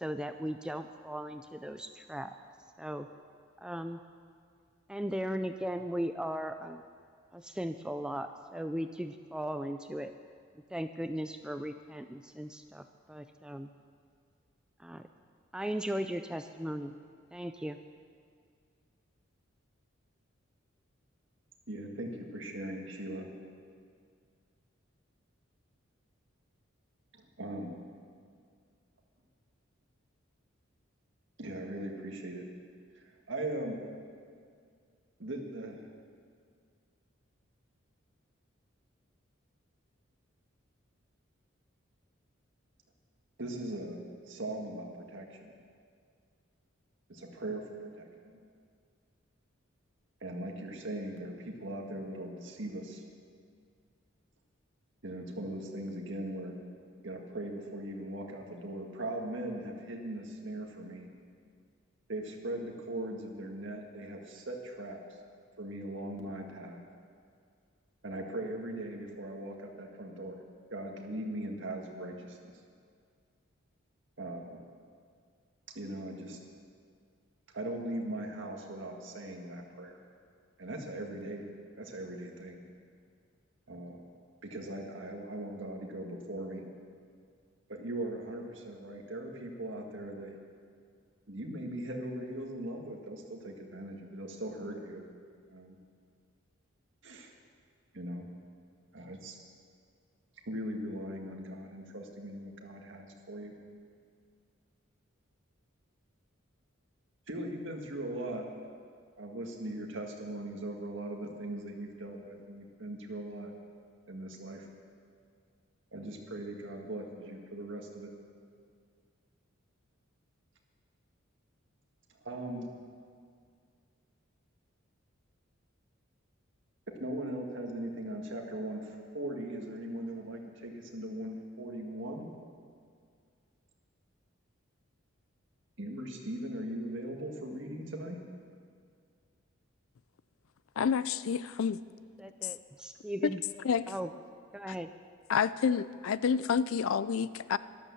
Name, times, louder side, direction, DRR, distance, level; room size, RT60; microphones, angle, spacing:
voice 1, 0.0-2.3 2.8-3.1 3.6-4.0 4.9-6.8 7.3-10.1 10.7-13.7 14.8-15.1 15.5-16.9 17.3-17.8 142.2-143.4 143.9-144.1 144.5-144.9, equal, 5° right, 8 dB, 0.3 m, -37 dB
voice 2, 21.7-23.3 27.1-27.8 31.4-32.5 33.0-33.8 35.2-35.9 43.4-44.0 44.3-45.6 47.1-47.6 48.0-48.4 50.2-53.0 55.0-56.6 57.0-61.1 62.1-65.0 65.6-66.8 68.0-70.4 70.7-72.5 74.2-74.6 75.7-76.4 77.5-80.0 80.6-81.5 81.8-82.6 83.7-84.0 84.4-86.6 87.7-90.4 91.3-95.0 95.5-95.8 97.0-97.3 97.9-98.3 98.9-99.4 100.5-103.5 107.3-108.4 109.2-113.5 114.1-114.7 115.9-118.1 122.2-122.7 127.0-132.3 135.8-138.2, right 1 dB, 60° right, 1 dB, 1.9 m, -39 dB
voice 3, 140.8-141.8 142.4-142.5 143.6-143.9 145.3-147.6, left 7 dB, 85° left, 17 dB, 0.4 m, -29 dB
12.5 x 12.0 x 7.2 m, 2.1 s
head